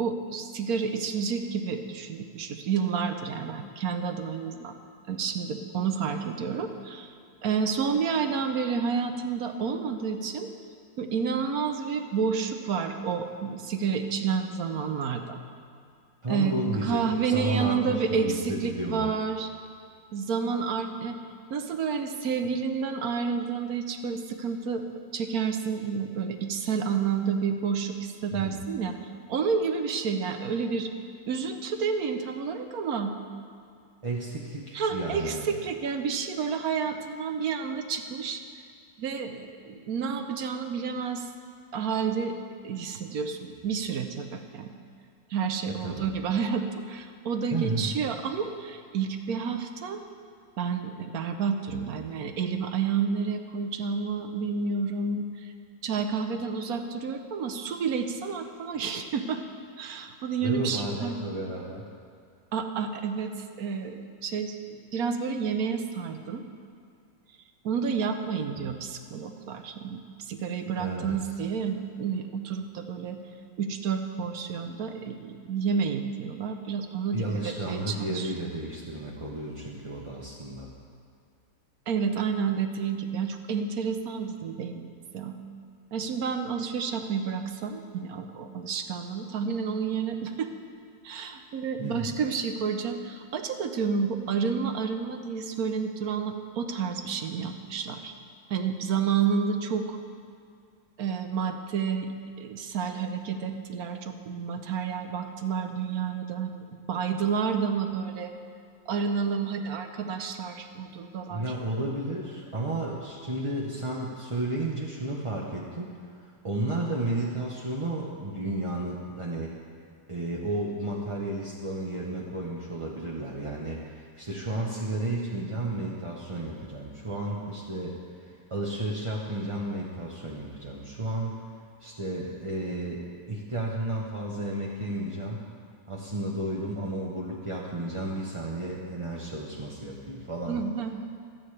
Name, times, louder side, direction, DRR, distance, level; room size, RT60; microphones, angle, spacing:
voice 1, 0.0-4.7 5.1-7.1 7.4-10.5 11.0-15.4 16.3-19.5 20.1-21.2 21.5-24.8 25.1-29.0 29.3-30.9 31.3-33.1 34.7-38.4 39.0-41.3 41.7-42.4 42.6-44.7 45.3-50.0 50.6-55.5 55.8-59.4 59.8-61.2 62.5-64.6 64.9-66.4 67.6-73.2 73.6-78.3 81.9-85.4 85.9-90.5 91.0-98.1 98.5-100.0 101.0-102.1 102.4-106.6 106.9-108.3 108.9-111.5 140.5-140.9, right 6 dB, 65° right, 6 dB, 1.2 m, -30 dB
voice 2, 16.2-19.1 28.3-28.6 34.0-35.5 45.6-46.1 47.5-47.9 51.7-51.9 60.4-61.9 68.6-68.7 70.8-71.1 77.1-80.7 91.8-92.1 111.3-115.9 116.2-119.5 120.1-131.4 131.8-133.0 133.3-135.4 135.9-140.6, right 1 dB, 25° right, -4 dB, 0.8 m, -32 dB
24.5 x 8.9 x 3.3 m, 2.3 s
omnidirectional pair, 1.8 m